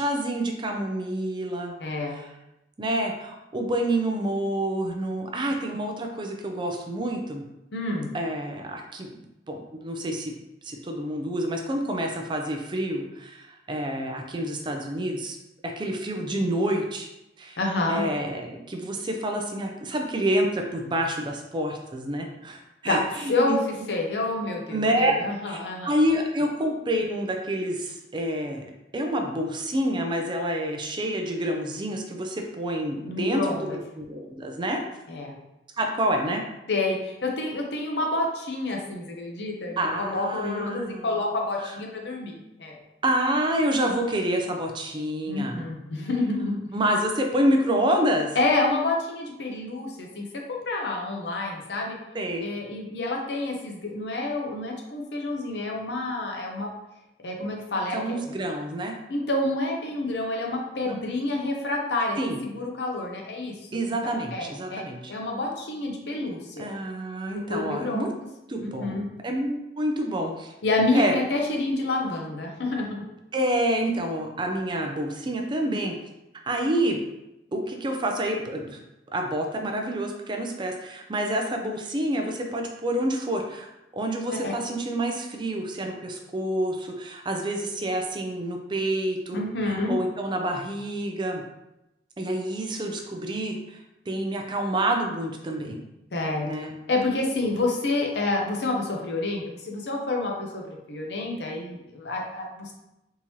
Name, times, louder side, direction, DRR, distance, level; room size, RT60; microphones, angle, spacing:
voice 1, 0.0-1.7 2.2-2.3 2.8-7.4 8.1-9.1 9.5-10.3 10.6-15.4 15.6-17.1 17.4-17.6 17.9-23.6 24.7-25.1 25.5-25.6 25.8-28.6 28.9-34.8 35.8-36.4 39.8-41.1 43.0-45.7 46.7-48.4 52.1-52.5 57.9-58.9 60.8-61.0 62.2-62.4 63.7-65.1 66.6-68.1 68.5-70.5 70.9-71.1 73.3-75.9 76.5-77.0 77.5-78.8 79.1-89.4 89.7-91.4 92.2-93.8 94.1-95.8 96.4-96.7, right 1 dB, 25° right, 3 dB, 0.4 m, -28 dB
voice 2, 1.8-2.2 7.7-8.1 17.6-18.1 22.9-23.0 23.3-23.6 23.9-25.9 33.0-33.8 35.1-35.3 36.7-42.8 45.3-46.8 48.3-52.0 52.4-56.7 57.2-58.2 59.1-62.2 62.4-63.7 64.3-64.8 65.1-66.7 67.5-68.0 68.6-69.1 70.6-73.0 84.3-84.5 89.3-90.0 96.1-96.5 96.9-102.7, left 2 dB, 75° left, 1 dB, 0.7 m, -28 dB
3.6 x 2.8 x 3.0 m, 0.92 s
head